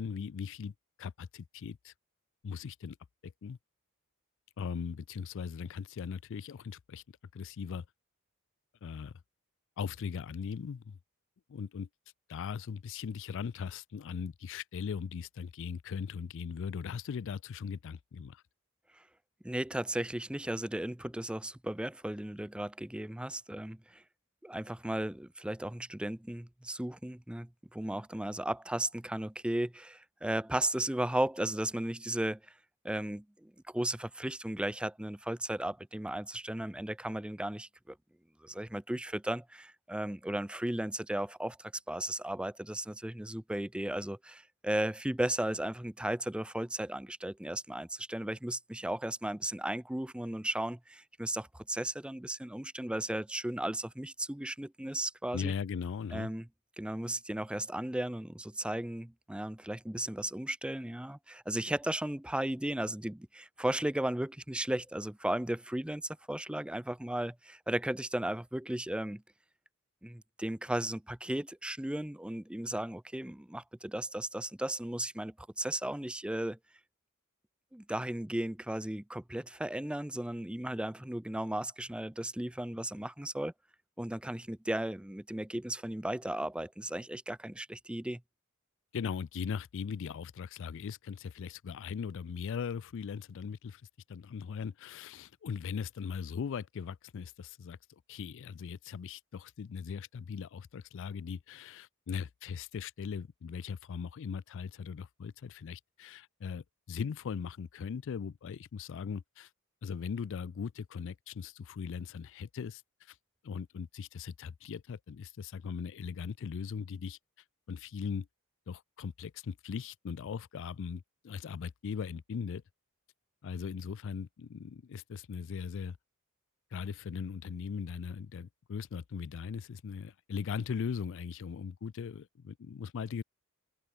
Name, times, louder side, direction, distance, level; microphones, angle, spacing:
voice 1, 0.0-1.9 2.4-3.0 3.2-3.6 4.6-7.0 7.3-7.9 8.8-9.2 9.8-11.0 11.5-11.9 12.3-18.4 55.3-56.3 88.9-93.8 94.1-109.5 109.8-113.2 113.4-117.2 117.7-118.3 118.7-122.6 123.4-126.0 126.7-133.2, left 6 dB, 60° left, 0.4 m, -39 dB
voice 2, 19.4-24.0 24.4-32.4 32.8-38.0 38.4-55.5 56.1-56.4 56.8-66.0 66.3-69.2 70.0-76.6 77.7-83.5 84.0-88.2, right 1 dB, 5° right, 0.5 m, -35 dB
head